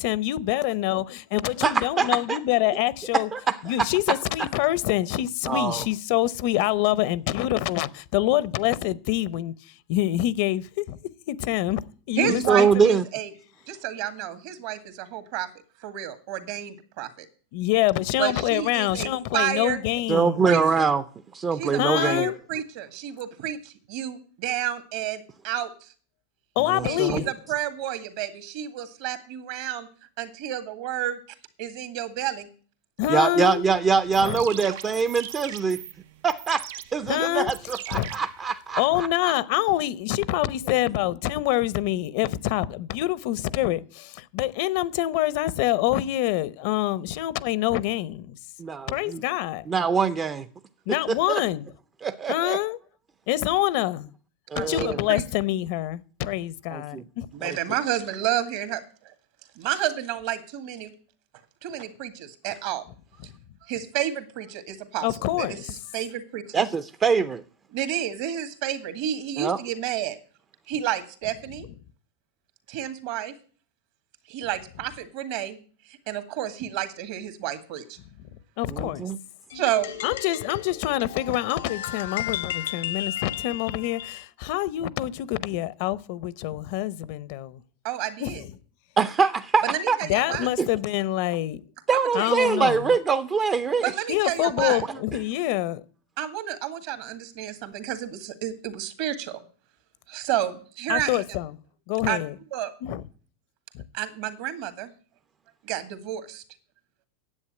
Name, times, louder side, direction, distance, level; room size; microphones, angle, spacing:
voice 1, 0.0-1.0 1.3-3.3 3.6-11.0 11.3-11.8 12.1-13.0 17.5-20.5 21.8-22.4 26.6-27.3 33.0-33.6 34.2-34.4 37.1-37.5 37.9-38.1 38.8-48.4 48.9-49.6 50.9-51.7 52.3-52.8 53.3-54.1 54.5-57.3 63.2-63.3 65.0-65.6 78.6-79.1 80.0-87.6 88.2-88.5 90.1-91.6 92.1-92.9 94.1-95.8 100.9-101.6 101.9-102.3 102.8-103.0 103.7-103.9, left 15 dB, 55° left, 0.7 m, -26 dB
voice 2, 1.6-2.4 3.3-3.9 5.5-5.8 12.2-13.0 20.1-21.0 21.3-22.3 26.7-27.2 33.1-35.8 36.2-36.6 36.9-39.3 48.6-49.2 49.7-50.5 51.1-51.4 52.0-52.6 54.5-55.0 56.7-57.0 57.4-57.5 66.5-67.4 69.4-69.6 78.7-79.2 89.0-90.0 90.6-90.7 91.9-93.9, right 5 dB, 20° right, 0.6 m, -23 dB
voice 3, 12.2-13.3 13.7-15.5 15.8-17.3 18.2-19.8 20.4-20.9 21.5-25.7 26.8-29.9 30.2-31.2 31.6-32.5 54.6-55.2 57.3-58.8 59.6-60.9 61.6-62.8 63.7-65.1 65.4-65.6 65.9-66.7 67.7-70.2 70.7-71.7 72.7-73.3 74.3-75.6 76.1-78.0 79.5-79.9 87.8-88.4 89.6-90.5 92.2-92.3 93.8-94.8 96.2-99.4 100.1-101.2 102.1-102.2 102.5-102.7 103.9-104.9 105.6-106.4, right 11 dB, 55° right, 1.9 m, -30 dB
sound 1, 34.0-39.0, right 11 dB, 75° right, 0.8 m, -40 dB
sound 2, 79.5-84.3, left 13 dB, 85° left, 1.1 m, -34 dB
9.8 x 8.0 x 8.9 m
supercardioid pair, 145°, 0 cm